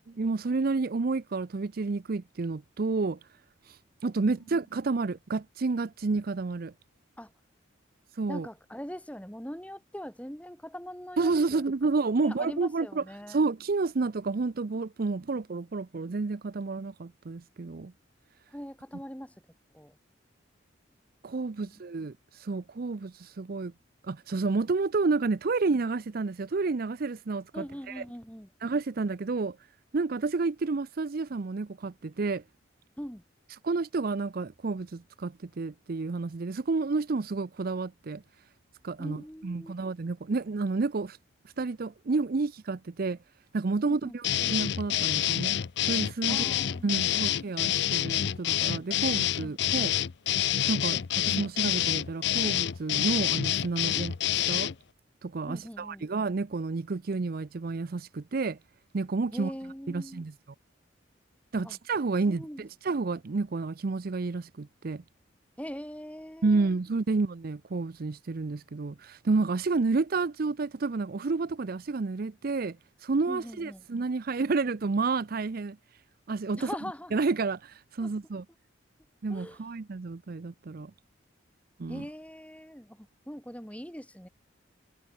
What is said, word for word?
今それなりに重いから飛び散りにくいっていうのと、あとめっちゃ固まる。ガッチンガッチンに固まる。あ、なんそう。かあれですよね。ものによっては全然固まらないやつそうそうそうそうそう、もね、うボロボありますロボロボロ。よね。そう、木の砂とかほんとボロ、もうポロポロポロポロ全然固まらなかったですけど。これ固まります、結構。鉱物、そう、鉱物すごい。あ、そうそう、もともとなんかね、トイレに流してたんですよ。トイレに流せる砂を使うんうんうんってて、うんうん。流してたんだけど、なんか私が行ってるマッサージ屋さんも猫飼ってて、うん。そこの人がなんか鉱物使っててっていう話で、でそこの人もすごいこだわって使あうーの、うん、こだん。わって猫、ね、あの猫ふふたりとに、にひき飼ってて、なんかもともと病気な子だったんですよね。それですごい、あうん、すごいケアしてる人だから、で、鉱物も、なんか私も調べてみたら、鉱物のあの砂の大きさとかあ、うん足触りうんが猫の肉球には一番優しくて、猫もうん。気持ちがいいらしいんでへえ。すよ。だからちっあ、ちゃい方がいいんですって。そうなんだ。ちっちゃい方が猫はなんか気持ちがいいらしくって。へえ。うん、それで今ね、好物にしてるんですけど、でもなんか足が濡れた状態、例えばなんかお風呂場とかで足が濡れて、そのうんう足でんうん。砂に入られると、まあ大変。足落とさなきゃいけないから。そうそうそう。でも乾いた状態だったら、うん。へえ。あ、なんかでもいいですね。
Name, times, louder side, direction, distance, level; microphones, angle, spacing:
voice 1, 0.2-3.2 3.7-6.7 8.2-8.5 11.2-17.9 21.2-23.7 24.0-28.0 28.6-29.6 29.9-32.4 33.6-38.2 38.8-41.2 41.6-43.2 43.5-46.4 46.8-49.9 50.7-54.2 54.5-54.7 55.2-58.6 58.9-59.5 59.9-60.3 61.5-65.0 66.4-72.8 73.0-75.8 76.3-76.7 77.1-78.4 79.2-80.9 81.8-82.0, right 3 dB, 50° right, 0.5 m, -30 dB
voice 2, 4.2-4.5 7.2-7.3 8.3-11.6 12.2-13.4 18.5-19.3 19.7-20.0 21.6-21.8 27.5-28.5 33.0-33.2 39.0-39.7 43.8-44.2 46.3-47.2 49.4-49.7 55.5-56.1 59.3-60.3 61.6-61.8 62.2-62.6 65.6-66.7 73.3-73.8 76.6-77.1 78.0-78.1 79.3-79.6 81.9-84.3, equal, 5° left, 5.0 m, -42 dB
sound 1, 44.2-54.8, left 11 dB, 60° left, 0.5 m, -27 dB
head